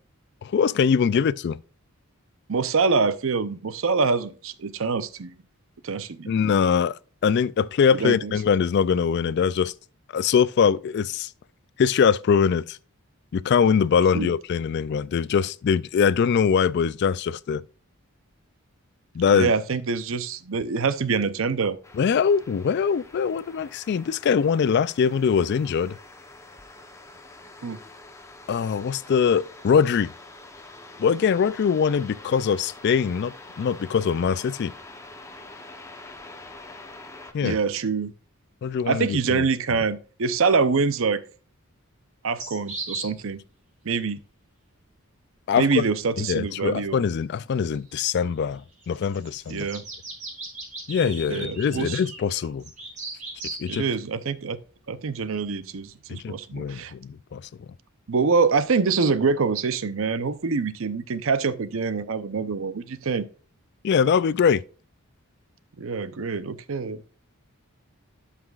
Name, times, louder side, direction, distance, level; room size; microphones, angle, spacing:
voice 1, 0.4-1.6 6.3-9.7 10.1-11.3 11.8-12.8 13.3-17.6 19.1-19.5 22.0-26.0 28.5-30.1 31.0-34.7 37.3-37.6 38.6-39.5 45.5-45.8 46.2-48.6 48.9-49.7 50.9-52.6 53.6-53.8 56.1-57.4 63.8-64.6, left 6 dB, 50° left, 0.3 m, -22 dB
voice 2, 2.5-5.3 5.8-6.3 8.0-8.3 14.1-14.3 19.3-21.8 27.6-27.8 37.4-38.1 38.9-41.2 42.2-43.4 43.8-44.2 45.6-47.0 49.5-49.8 51.0-52.0 53.7-54.6 54.9-56.9 58.1-63.2 65.8-67.0, right 4 dB, 60° right, 0.6 m, -25 dB
sound 1, 21.8-37.3, left 2 dB, 15° left, 0.9 m, -46 dB
sound 2, 42.4-43.1 47.9-48.0 48.8-53.8, right 2 dB, 35° right, 3.4 m, -37 dB
12.5 x 5.8 x 2.4 m
head